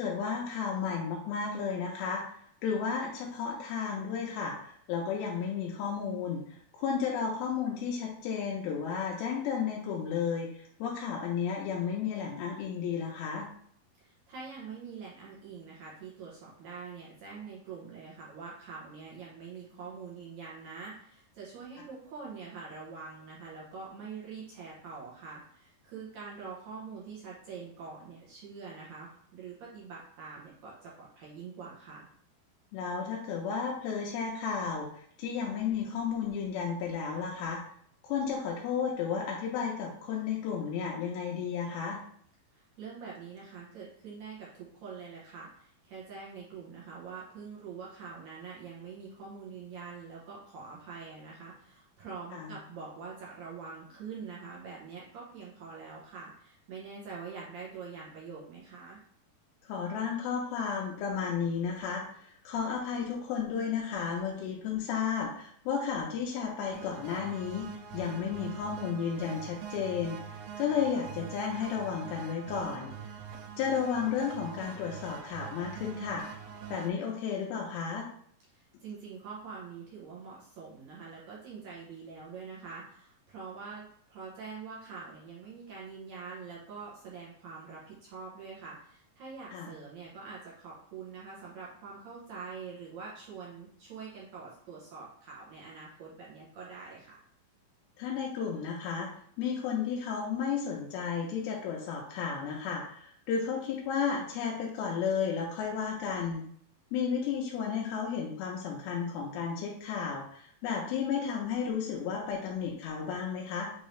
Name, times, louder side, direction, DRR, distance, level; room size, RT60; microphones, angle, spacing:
voice 1, 0.0-2.2 2.6-13.5 32.7-37.6 38.0-42.0 52.3-52.5 59.6-73.2 73.6-76.3 76.7-78.1 89.5-89.7 98.0-99.1 99.4-106.4 106.9-113.7, left 6 dB, 85° left, -2 dB, 2.5 m, -33 dB
voice 2, 14.0-32.1 42.5-59.0 78.5-97.2, right 5 dB, 70° right, -5 dB, 1.8 m, -45 dB
sound 1, 66.7-76.9, right 7 dB, 90° right, 2.6 m, -44 dB
6.3 x 2.7 x 3.1 m, 0.62 s
omnidirectional pair, 4.3 m